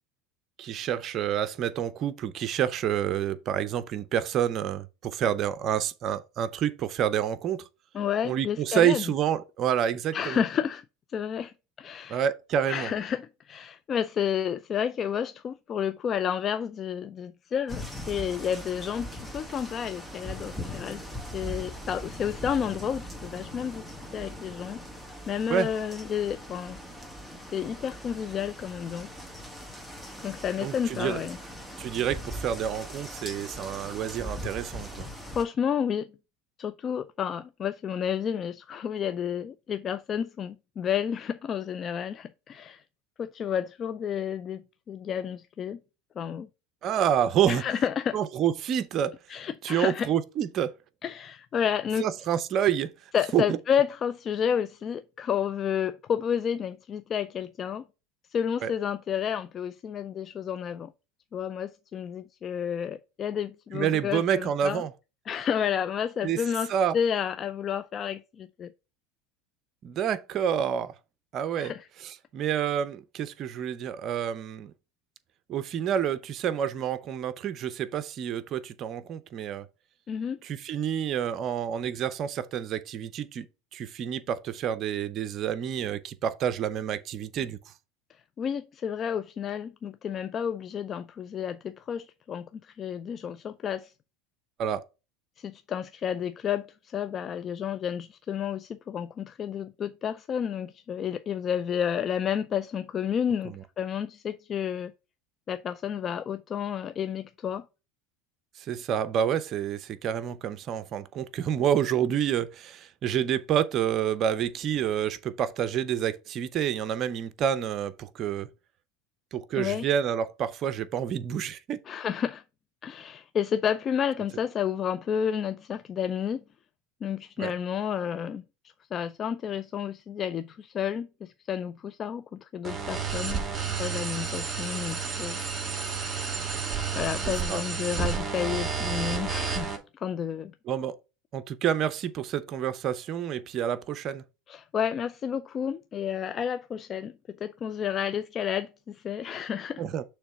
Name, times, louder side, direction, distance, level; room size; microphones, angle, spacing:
voice 1, 0.6-7.7 8.2-10.4 12.1-12.9 25.5-25.7 30.6-31.2 31.8-35.1 46.8-47.6 48.1-49.1 49.6-50.7 52.0-52.9 53.3-53.6 58.6-58.7 63.7-64.9 66.2-66.4 66.7-67.0 69.8-70.9 71.3-71.7 72.0-74.7 75.5-79.7 80.4-83.5 83.7-87.6 94.6-94.8 103.4-103.6 108.6-118.5 119.3-121.8 127.4-127.5 137.2-137.6 140.7-141.0 141.3-144.2 149.8-150.0, right 9 dB, 45° right, 0.7 m, -28 dB
voice 2, 7.9-9.0 10.1-10.8 11.1-12.2 12.7-21.0 21.3-23.9 24.1-24.8 25.3-26.8 27.5-29.1 30.2-31.4 35.2-36.1 36.6-42.8 43.2-45.8 46.2-46.5 47.5-48.2 49.3-50.1 51.0-52.1 53.1-57.8 58.3-60.9 61.3-64.8 65.3-68.7 71.6-71.9 80.1-80.4 88.4-93.9 95.4-104.9 105.5-107.7 119.6-119.9 121.9-122.4 122.8-126.4 127.0-128.4 128.9-133.5 133.8-135.4 137.0-140.5 144.5-149.8, left 8 dB, 35° left, 0.4 m, -31 dB
sound 1, 17.7-35.4, equal, ahead, 1.7 m, -40 dB
sound 2, 132.6-139.8, right 6 dB, 25° right, 2.3 m, -31 dB
6.8 x 3.2 x 5.7 m
supercardioid pair, 105°, 0 cm